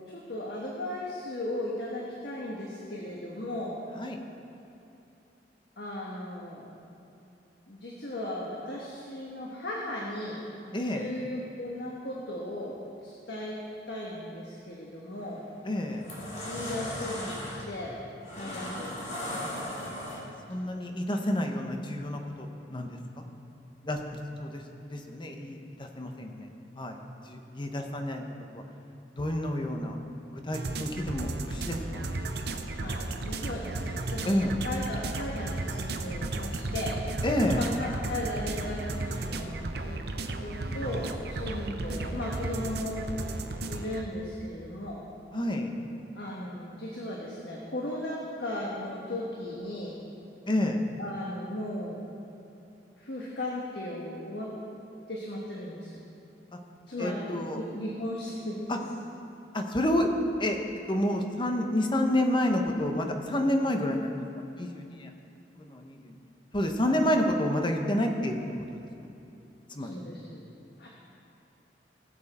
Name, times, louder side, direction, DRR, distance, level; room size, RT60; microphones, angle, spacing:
voice 1, 0.1-3.8 5.8-6.7 7.7-13.6 13.9-15.4 16.4-17.3 17.7-18.0 18.4-19.3 32.7-34.3 34.6-37.0 37.5-40.0 40.4-43.0 43.7-45.0 46.1-49.9 51.0-52.0 53.0-54.5 55.1-55.9 56.9-58.8 69.8-70.4 70.8-70.9, left 1 dB, 65° left, -3 dB, 1.4 m, -36 dB
voice 2, 10.7-11.1 15.6-16.1 20.5-22.9 23.2-23.3 23.8-26.5 26.8-27.0 27.2-28.2 28.5-28.6 29.2-30.0 30.3-32.0 34.2-34.5 37.2-37.7 45.3-45.7 50.5-50.8 57.0-57.6 58.7-58.8 59.5-60.1 60.4-60.6 60.9-64.2 64.6-65.1 65.6-66.2 66.5-68.8 69.7-69.9, left 1 dB, 30° left, 4 dB, 1.0 m, -29 dB
sound 1, 15.1-15.4 15.8-20.5, left 1 dB, 45° left, 3.1 m, -37 dB
sound 2, 30.5-44.0, right 2 dB, 65° right, 0.7 m, -34 dB
19.0 x 7.6 x 4.3 m, 2.8 s
head